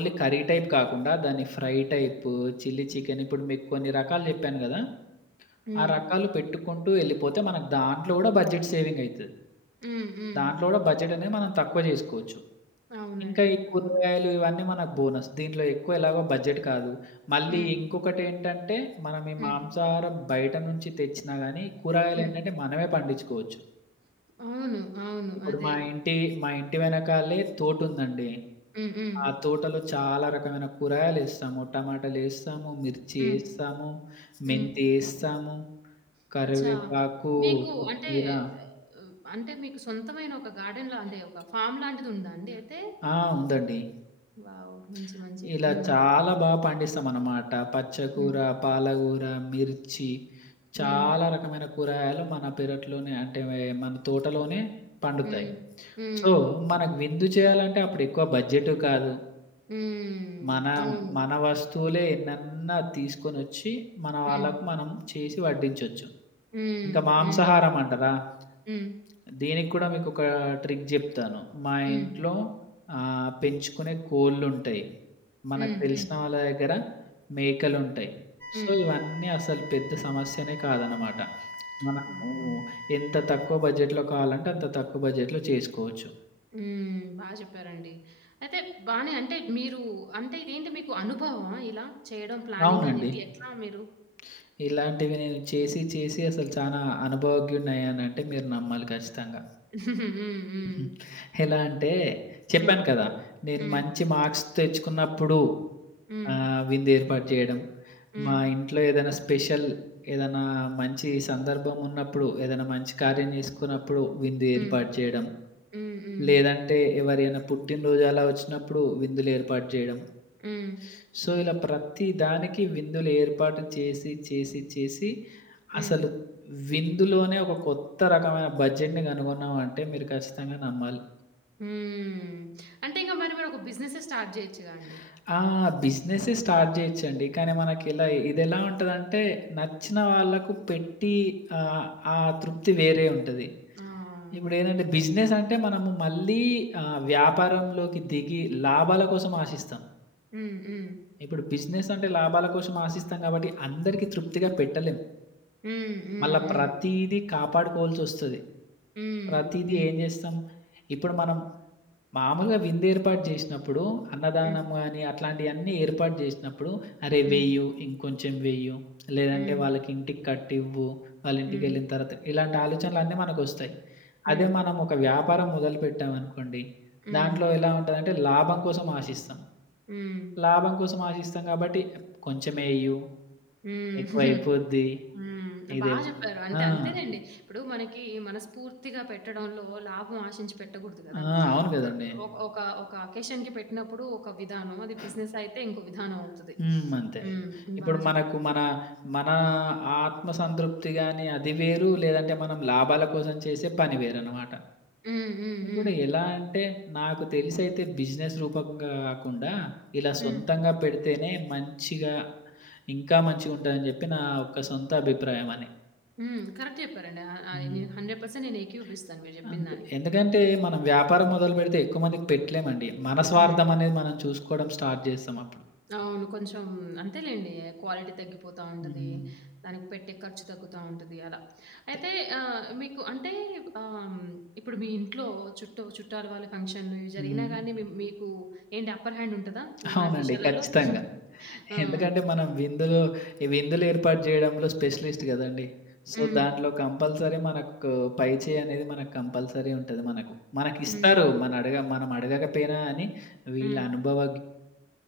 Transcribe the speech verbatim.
Only curry type కాకుండా దాన్ని fry type, chilli chicken ఇప్పుడు మీకు కొన్ని రకాలు జెప్పాను గదా! ఆ హ్మ్. రకాలు పెట్టుకుంటూ ఎళ్ళిపోతే మనకు దాంట్లో గూడా బడ్జెట్ సేవింగ్ అయితది. హ్మ్. హ్మ్. దాంట్లో గూడా బడ్జెట్ అనేది మనం తక్కువ జేసుకోవచ్చు. ఇంకా అవునండి. ఈ కూరగాయలు ఇవన్నీ మనకు బోనస్. దీంట్లో ఎక్కువ ఎలాగో బడ్జెట్ కాదు. మళ్ళీ హ్మ్. ఇంకొకటేంటంటే మనం ఈ హ్మ్. మాంసాహారం బయట నుంచి తెచ్చినా గానీ హ్మ్. కూరగాయలేంటంటే మనమే పండించుకోవచ్చు. అవును. అవును. ఇప్పుడు అదే. మా ఇంటి మా ఇంటి వెనకాలే తోటుందండి. హ్మ్. హ్మ్. ఆ తోటలో చాలా రకమైన కూరగాయలేస్తాము. టమాటాలేస్తాము, మిర్చి హ్మ్. ఏస్తాము, హ్మ్. మెంతి ఏస్తాము, అచ్చా! కరివేపాకు, మీకు అంటే కొత్తిమీర ఆహ్, అంటే మీకు సొంతమైన ఒక గార్డెన్‌లా అంటే ఒక ఫార్మ్ లాంటిదుందా అండి అయితే? ఆ! ఉందండి. వావ్! మంచి మంచి. ఇలా హ్మ్. చాలా బా పండిస్తామనమాట. హ్మ్. పచ్చకూర, పాలకూర, మిర్చి హ్మ్. చాలా రకమైన కూరగాయలు మన పెరట్లోనే అంటే మన తోటలోనే పండుతాయి. హ్మ్. సో, హ్మ్. మనకు విందు చేయాలంటే అప్పుడు ఎక్కువ బడ్జెటు కాదు. హ్మ్. మన అవును. మన వస్తువులే ఎన్నన్నా తీసుకొనొచ్చి మన హ్మ్. వాళ్ళకు మనం చేసి వడ్డించొచ్చు. ఇంకా హ్మ్. హ్మ్. మాంసాహారం అంటారా? హ్మ్. దీనికి కూడా మీకొక ట్రిక్ జెప్తాను. మా హ్మ్. ఇంట్లో ఆహ్, పెంచుకునే కోళ్ళుంటాయి. మనకు హ్మ్. హ్మ్. తెలిసిన వాళ్ళ దగ్గర మేకలుంటాయి. సో, హ్మ్. ఇవన్నీ అసలు పెద్ద సమస్యనే కాదనమాట. మనము ఎంత తక్కువ బడ్జెట్‌లో కావాలంటే అంత తక్కువ బడ్జెట్‌లో చేసుకోవచ్చు. హ్మ్. బా చెప్పారండి. అయితే బానే అంటే మీరు అంటే ఇదేంటి మీకు అనుభవమా ఇలా చేయడం ప్లానింగ్ అవునండి. అనేది ఎట్లా మీరు? ఇలాంటివి నేను చేసి, చేసి అసలు చానా అనుభవజ్ఞుడినయ్యానంటే మీరు నమ్మాలి ఖచ్చితంగా. హ్మ్. హ్మ్. హ్మ్. ఎలా అంటే హ్మ్. చెప్పాను కదా! నేను హ్మ్. మంచి మార్క్స్ తెచ్చుకున్నప్పుడు హ్మ్. ఆహ్, విందు ఏర్పాటు చేయడం. మా హ్మ్. ఇంట్లో ఏదైనా స్పెషల్ ఏదైనా మంచి సందర్భం ఉన్నప్పుడు, ఏదైనా మంచి కార్యం చేసుకున్నప్పుడు విందు హ్మ్. ఏర్పాటు చేయడం. హ్మ్. హ్మ్. లేదంటే ఎవరైనా పుట్టినరోజు అలా వచ్చినప్పుడు విందులు ఏర్పాటు చేయడం. హ్మ్. సో, ఇలా ప్రతి దానికి విందులు ఏర్పాటు చేసి, చేసి, చేసి హ్మ్. అసలు విందులోనే ఒక కొత్త రకమైన బడ్జెట్‌ని కనుగొన్నామంటే మీరు ఖచ్చితంగా నమ్మాలి. హ్మ్. అంటే ఇంక మరి మీరొక బిజినెసే స్టార్ట్ జేయొచ్చుగా అండి. ఆ! బిజినెసే స్టార్ట్ జేయొచ్చండి. కానీ మనకిలా ఇదెలా ఉంటదంటే నచ్చిన వాళ్ళకు పెట్టి ఆహ్, ఆ తృప్తి వేరే ఉంటది. ఆ! ఇప్పుడేంటంటే బిజినెస్ అంటే మనము మళ్ళీ ఆహ్, వ్యాపారంలోకి దిగి లాభాల కోసం ఆశిస్తాం. హ్మ్. హ్మ్. ఇప్పుడు బిజినెస్ అంటే లాభాల కోసం ఆశిస్తాం గాబట్టి అందరికి తృప్తిగా పెట్టలేం. హ్మ్. హ్మ్. మళ్ళా హ్మ్. ప్రతీదీ కాపాడుకోవాల్సొస్తది. హ్మ్. ప్రతీదీ హ్మ్. ఏం జేస్తాం, ఇప్పుడు మనం మామూలుగా విందేర్పాటు జేసినప్పుడు హ్మ్. అన్నదానం గాని అట్లాంటియన్నీ ఏర్పాటు జేసినప్పుడు, అరే! హ్మ్. వెయ్యు, ఇంకొంచెం వెయ్యు, లేదంటే హ్మ్. వాళ్ళకి ఇంటికి కట్టివ్వు, వాళ్ళ హ్మ్. ఇంటికెళ్ళిన తర్వాత ఇలాంటి ఆలోచనలన్నీ మనకొస్తాయి. అదే హ్మ్. మనం ఒక వ్యాపారం మొదలుపెట్టామనుకోండి, హ్మ్. దాంట్లో ఎలా ఉంటదంటే లాభం కోసం ఆశిస్తాం. హ్మ్. లాభం కోసం ఆశిస్తాం గాబట్టి కొంచెమే ఎయ్యు, హ్మ్. ఎక్కువైపోద్ది. హ్మ్. బా ఇదేం జెప్పారు. ఆ! అంటే అంతేలెండి. ఇప్పుడు మనకి మనస్ఫూర్తిగా పెట్టడంలో లాభం ఆశించి పెట్టకూడదు ఆ! గదా! అవును ఇప్పుడు గదండీ. ఒక ఒక ఒక అకేషన్‌కి పెట్టినప్పుడు ఒక విధానం. అది బిజినెస్ అయితే ఇంకో విధానం అవుతది. హ్మ్. అంతే. హ్మ్. బా ఇప్పుడు మనకు జెప్పారు. మన, మన ఆత్మ సంతృప్తి గాని అది వేరు. లేదంటే మనం లాభాల కోసం చేసే పని వేరనమాట. హ్మ్. హ్మ్. ఇప్పుడు హ్మ్. ఎలా అంటే నాకు తెలిసైతే బిజినెస్ రూపకంగా గాకుండా ఇలా హ్మ్. సొంతంగా పెడితేనే మంచిగా ఇంకా మంచిగుంటదని జెప్పి నా ఒక సొంత అభిప్రాయం అని. హ్మ్. కరెక్ట్ చెప్పారండి. ఆహ్, ఆహ్, హ్మ్. నేను వంద శాతం నేను ఏకీభవిస్తాను మీరు చెప్పిన అంతే. దానికి. ఎందుకంటే మనం వ్యాపారం మొదలుపెడితే ఎక్కువ మందికి పెట్టలేమండి. మన హ్మ్. స్వార్థం అనేది మనం చూసుకోవడం స్టార్ట్ జేస్తాం అప్పుడు. అవును. కొంచెం అంతేలెండి. క్వాలిటీ తగ్గిపోతా ఉంటది. హ్మ్. దానికి పెట్టే ఖర్చు తగ్గుతా ఉంటది అలా. అయితే ఆహ్, మీకు అంటే ఆహ్, హ్మ్, ఇప్పుడు మీ ఇంట్లో చుట్టూ చుట్టాలు వాళ్ళ ఫంక్షన్‌లు ఇవి జరిగినా హ్మ్. గాని మీ మీకు ఏంటి అప్పర్ హ్యాండ్ ఉంటదా ఇలాంటి అవునండి. విషయాలలో? ఖచ్చితంగా. ఆ! ఎందుకంటే మనం విందులో ఈ విందులు ఏర్పాటు జేయడంలో స్పెషలిస్ట్ గదండీ. సో, హ్మ్. దాంట్లో కంపల్సరీ మనకు పై చేయి అనేది మనకు కంపల్సరీ ఉంటది మనకు. హ్మ్. మనకిస్తారు మన అడగ మనం అడగకపోయినా అని వీళ్ళ హ్మ్. అనుభవజ్ఞ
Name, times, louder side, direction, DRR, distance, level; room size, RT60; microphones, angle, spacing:
voice 1, 0.0-4.9 5.7-9.3 10.3-12.2 13.2-23.4 25.5-28.4 29.1-35.6 36.3-37.6 38.1-38.5 43.0-43.9 44.9-45.1 45.4-50.2 50.7-54.7 55.0-55.5 56.2-59.2 60.4-65.9 66.9-68.2 69.3-72.5 72.9-74.8 75.4-76.8 77.3-78.1 78.5-81.3 81.8-85.9 92.6-93.1 94.2-99.4 100.8-102.2 102.5-103.1 103.4-105.6 106.2-109.7 110.0-115.3 116.2-120.0 121.1-125.4 125.7-126.1 126.5-131.0 134.9-143.5 144.3-149.8 151.2-155.0 156.2-158.4 159.3-160.4 160.9-161.4 162.1-168.8 169.1-171.0 171.2-173.7 174.2-176.7 177.1-179.4 180.4-181.8 182.2-183.1 184.1-185.0 185.7-186.0 186.5-186.9 191.1-192.2 195.0-195.1 196.6-197.2 197.9-204.6 205.6-212.3 212.6-215.7 217.5-217.9 219.4-225.4 228.8-229.3 237.2-237.6 239.8-241.0 241.5-245.7 246.1-250.2 250.5-254.4, left 2 dB, 40° left, 6 dB, 1.1 m, -26 dB
voice 2, 5.7-6.0 9.8-10.5 12.9-13.9 17.5-17.7 19.4-19.6 22.1-22.3 24.4-25.8 28.7-29.2 33.2-33.4 34.5-34.7 36.5-36.9 37.4-42.9 44.4-45.9 48.1-48.3 50.8-51.1 55.2-55.5 56.0-56.4 59.7-61.1 64.2-64.5 66.5-67.5 68.7-68.9 71.8-72.1 75.5-76.1 78.5-78.8 81.8-82.6 86.5-93.9 99.7-100.9 102.6-102.8 103.6-103.8 106.1-106.4 108.1-108.4 114.5-114.8 115.7-116.3 120.4-120.8 125.7-125.9 131.6-135.0 143.8-144.5 150.3-151.0 155.6-156.7 158.9-159.9 164.4-164.6 167.2-167.5 169.3-169.6 171.4-171.7 174.3-174.6 177.0-177.4 179.9-180.4 183.6-184.5 185.1-191.5 191.8-196.9 197.2-198.1 205.0-206.0 210.2-210.4 216.2-219.9 223.4-223.6 225.9-234.4 234.7-241.0 241.4-242.1 246.1-246.5 250.8-251.2 253.6-253.8, right 1 dB, 50° right, 6 dB, 1.4 m, -35 dB
sound 1, 78.4-83.5, left 2 dB, 10° left, 1.8 m, -39 dB
19.5 x 7.3 x 8.1 m, 0.94 s
head